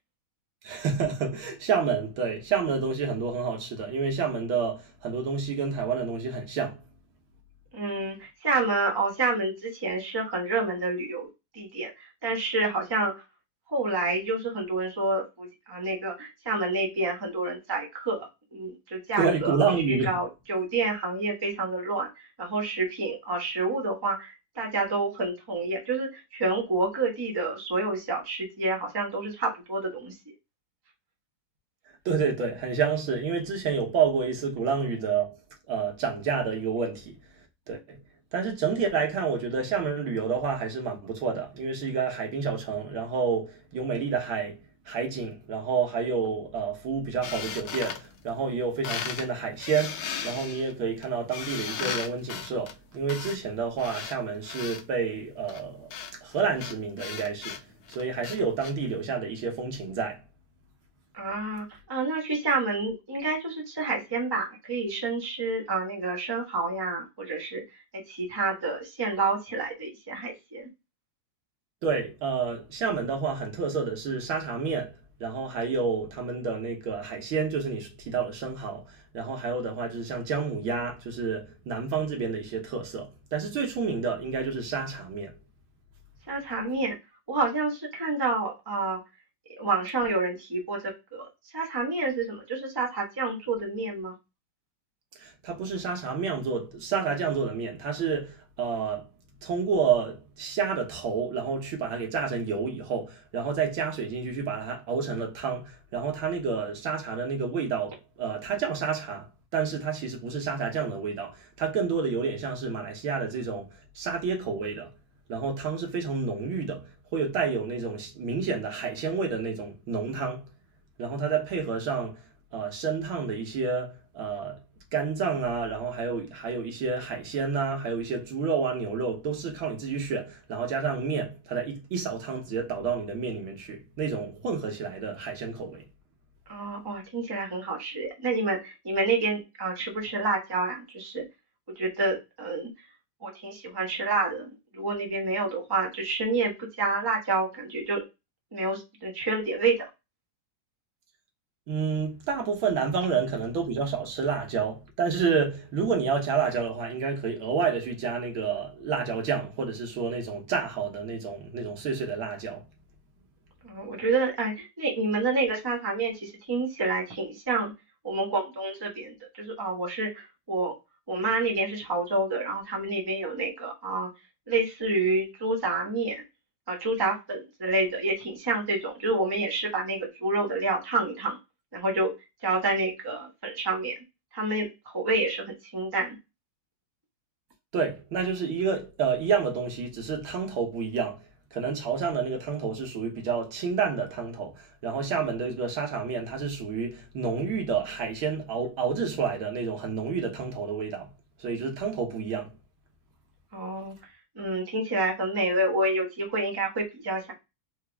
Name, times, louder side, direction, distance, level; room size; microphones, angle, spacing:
voice 1, 0.6-6.8 19.2-20.2 32.1-35.4 35.7-37.2 37.7-38.0 38.3-44.6 44.9-55.9 56.2-57.6 57.9-60.2 71.8-74.9 75.2-85.3 95.2-99.1 99.4-109.3 109.5-114.9 115.3-120.4 121.0-122.2 122.5-124.6 124.9-135.8 151.7-162.6 187.7-191.2 191.5-201.1 201.4-202.5, right 5 dB, 80° right, 1.9 m, -29 dB
voice 2, 7.7-11.3 11.5-13.1 13.7-19.6 19.9-30.1 61.1-67.6 67.9-70.7 86.3-87.0 87.3-89.0 89.6-91.3 91.5-94.1 136.5-141.2 141.8-142.7 143.2-148.0 148.5-149.8 163.6-167.7 168.0-170.7 171.1-174.1 174.5-176.2 176.7-181.4 181.7-182.1 182.4-183.9 184.3-186.2 203.5-203.9 204.3-207.3, right 3 dB, 15° right, 0.9 m, -28 dB
sound 1, 47.2-48.6 48.8-49.3 49.6-54.8 55.5-58.7, left 8 dB, 90° left, 1.6 m, -36 dB
4.6 x 2.9 x 3.4 m
omnidirectional pair, 2.3 m